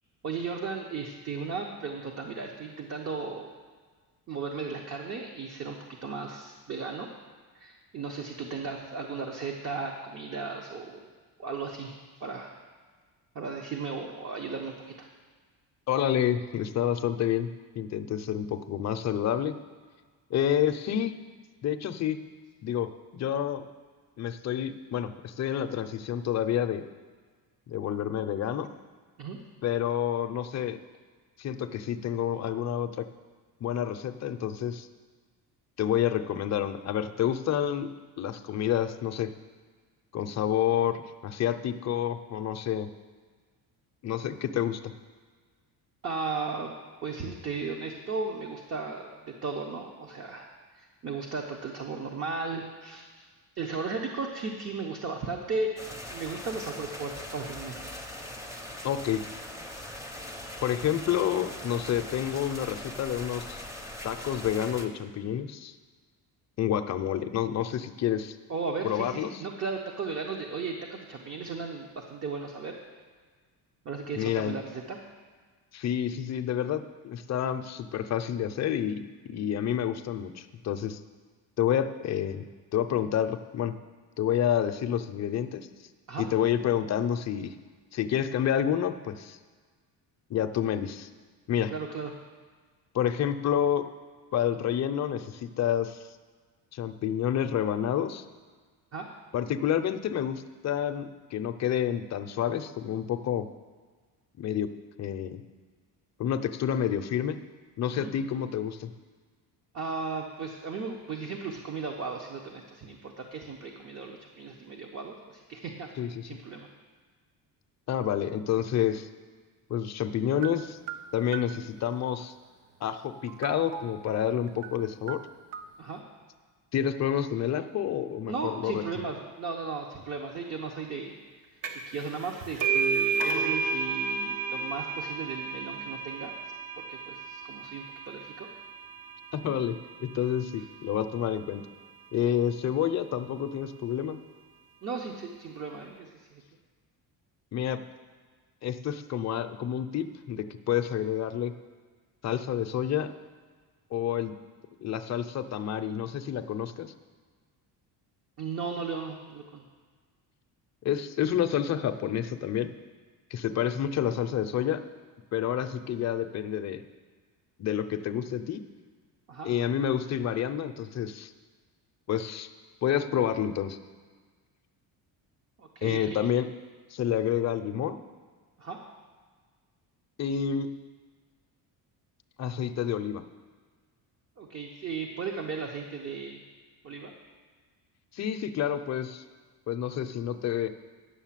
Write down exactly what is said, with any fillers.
Oye, Jordan, este, una preguntota. Mira, estoy intentando moverme de la carne y ser un poquito más vegano. Y no sé si tú tengas alguna receta, comidas o, o algo así para, para decirme o, o ayudarme un poquito. Órale, está bastante bien. Intenté ser un poco más saludable. Eh, sí, de hecho sí. Digo, yo me estoy, bueno, estoy en la transición todavía de, de volverme vegano, Ujú. pero no sé, siento que sí tengo alguna otra buena receta, entonces te voy a recomendar una. A ver, ¿te gustan las comidas, no sé, con sabor asiático o no sé, no sé, qué te gusta? Ah, pues si te digo honesto, me gusta de todo, ¿no? O sea, me gusta tanto el sabor normal. El sabor asiático sí, sí me gusta bastante. Me gustan los sabores fuertes, como que me- Ok. Por ejemplo, no sé, tengo una receta de unos tacos veganos de champiñones, un guacamole. No, no sé si quieres Oh, a ver, sí, sí. No, probarlos. claro, tacos veganos de... Oye, tacos de champiñones suenan bastante buenos, a ver. Ahora sí que Mira, suéltame la receta. sí, sí, sí, de verdad está súper fácil de hacer y, y a mí me gustan mucho. Entonces, te voy a, eh, te voy a preguntar, bueno, te voy a decir los ingredientes y te voy a ir Ajá, preguntando si, si quieres cambiar alguno, pues ya tú me dices. Mira. claro, claro. Por ejemplo, para el relleno necesitas champiñones rebanados. Ajá, Particularmente me gustan que no queden tan suaves, como un poco medio, eh, con una textura medio firme. No sé ujú. a ti cómo te gustan. Ah, pues a mí, me- pues yo siempre los he comido aguados, siendo honesto, sin importar que siempre he comido los champiñones así medio aguados, así que Sí, sí, sin sí. problema. Ah, vale. Entonces, pues los champiñones. También necesitamos ajo picado como para darle un poco de sabor. Ajá. ¿Tienes problemas con el ajo o mejor No, lo sin retiras? problemas, no, no, no, sin problemas, ¿eh? Yo no soy de quisquilloso, nada más, este, eso sí, si lo más posible del melón que no tenga, porque pues como soy un poquito alérgico. Ah, vale, entonces sí, lo va a tomar en cuenta. Eh, cebolla, tampoco tienes problema. No, sin, sin, sin problema, ¿eh? Ese sí, sí. Mira, esto es como, a- como un tip de que puedes agregarle salsa de soya o el- la salsa tamari. No sé si la conozcas. No, no lo, no lo con- Es, es una salsa japonesa también, que se parece mucho a la salsa de soya, pero ahora sí que ya depende de, de lo que te guste a ti. Ajá. Y a mí me gusta ir variando, entonces, pues, puedes probarlo entonces. Ok, ok. Eh, también se le agrega limón Ajá. y aceite de oliva. Ok, eh, ¿puede cambiar el aceite de oliva? Sí, sí, claro, pues, pues no sé si no te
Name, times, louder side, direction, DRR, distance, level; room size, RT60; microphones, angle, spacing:
voice 1, 0.2-3.5 4.3-7.1 7.5-11.1 11.4-12.5 13.3-15.1 29.2-29.4 46.0-46.7 47.0-53.3 53.5-55.7 56.1-57.9 68.5-72.8 73.8-75.0 86.1-86.3 91.7-92.2 98.9-99.1 107.9-108.1 109.7-115.9 116.2-116.7 125.8-126.0 128.3-131.1 131.7-136.3 136.8-138.5 144.8-146.4 158.4-159.7 169.3-169.5 175.6-176.2 178.6-178.8 184.4-186.4 186.8-187.1, right 4 dB, 35° right, 2 dB, 1.0 m, -36 dB
voice 2, 15.9-17.5 17.7-19.5 20.3-21.1 21.6-22.2 22.6-23.6 24.2-26.8 27.7-28.7 29.6-30.8 31.4-33.1 33.6-34.9 35.8-37.9 38.2-39.3 40.1-42.9 44.0-44.9 58.8-59.2 60.6-63.6 64.0-65.8 66.6-68.3 68.8-69.4 74.2-74.5 75.7-81.0 81.6-82.4 82.7-83.7 84.2-85.7 86.2-87.5 87.9-89.4 90.3-91.1 91.5-91.7 92.9-93.9 94.3-96.0 96.7-98.2 99.3-103.5 104.4-104.7 105.0-105.4 106.2-107.4 107.8-108.9 116.0-116.1 117.9-119.1 119.7-120.8 121.1-122.3 122.8-125.2 126.7-128.8 139.3-141.6 142.1-144.2 147.5-147.8 148.6-151.5 152.2-153.1 153.9-154.3 154.8-156.9 160.8-162.7 163.3-164.8 165.3-166.8 167.6-168.6 169.4-171.3 172.1-172.5 172.8-173.8 175.8-176.5 176.9-178.0 180.2-180.7 182.4-183.2 188.1-189.2 189.7-190.7, left 10 dB, 40° left, 9 dB, 0.6 m, -29 dB
sound 1, 55.8-64.9, left 1 dB, 5° right, 0.8 m, -41 dB
sound 2, 120.4-121.6 123.1-124.0 124.5-124.8 125.1-125.7, right 8 dB, 80° right, 0.8 m, -40 dB
sound 3, 131.6-131.9 132.2-139.5, right 5 dB, 60° right, 1.5 m, -31 dB
9.9 x 6.8 x 7.4 m, 1.5 s
cardioid pair, 145°, 40 cm